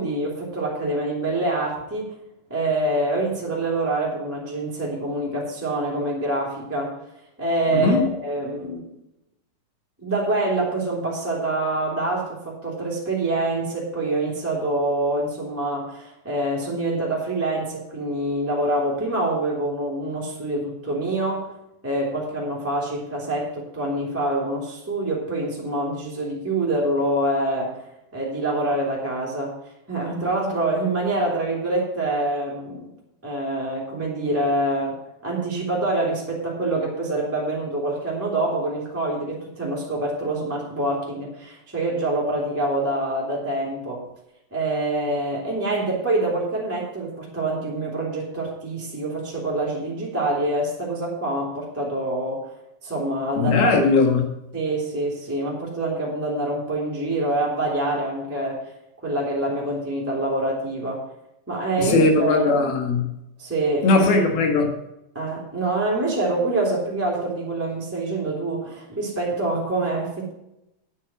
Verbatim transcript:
Ho fatto l'Accademia di Belle Arti e ho iniziato a lavorare per un'agenzia di comunicazione come grafica. E, Mhm. ehm, da quella poi sono passata ad altro, ho fatto altre esperienze, e poi ho iniziato, insomma, eh, sono diventata freelance e quindi lavoravo. Prima avevo uno, uno studio tutto mio, eh, qualche anno fa, circa sette otto anni fa, avevo uno studio e poi, insomma, ho deciso di chiuderlo e, e di lavorare da casa. Eh, tra l'altro in maniera, tra virgolette, eh, come dire, anticipatoria rispetto a quello che poi sarebbe avvenuto qualche anno dopo con il Covid, che tutti hanno scoperto lo smart working, cioè che già lo praticavo da, da tempo. Eh, e niente, poi da qualche annetto che porto avanti un mio progetto artistico, faccio collage digitali e sta cosa qua mi ha portato, insomma, ad andare. Bello. Sì, sì, sì, mi ha portato anche ad andare un po' in giro e a variare anche quella che è la mia continuità lavorativa. Ma eh, Sì, invece, guarda. se, No, prego, prego. eh, no, invece ero curiosa più che altro di quello che mi stai dicendo tu rispetto a come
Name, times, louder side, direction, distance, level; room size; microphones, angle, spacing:
voice 1, 0.0-2.1 2.5-7.0 7.4-8.8 10.0-21.5 21.8-27.8 28.1-29.5 29.9-32.9 33.2-44.1 44.5-52.5 52.8-53.8 54.5-58.6 59.0-61.1 61.5-62.5 63.4-64.1 65.1-70.3, right 2 dB, 5° right, 2.2 m, -26 dB
voice 2, 7.7-8.0 53.4-54.3 61.8-63.0 63.8-64.7, left 3 dB, 85° left, 3.7 m, -19 dB
9.7 x 7.4 x 6.2 m
omnidirectional pair, 4.3 m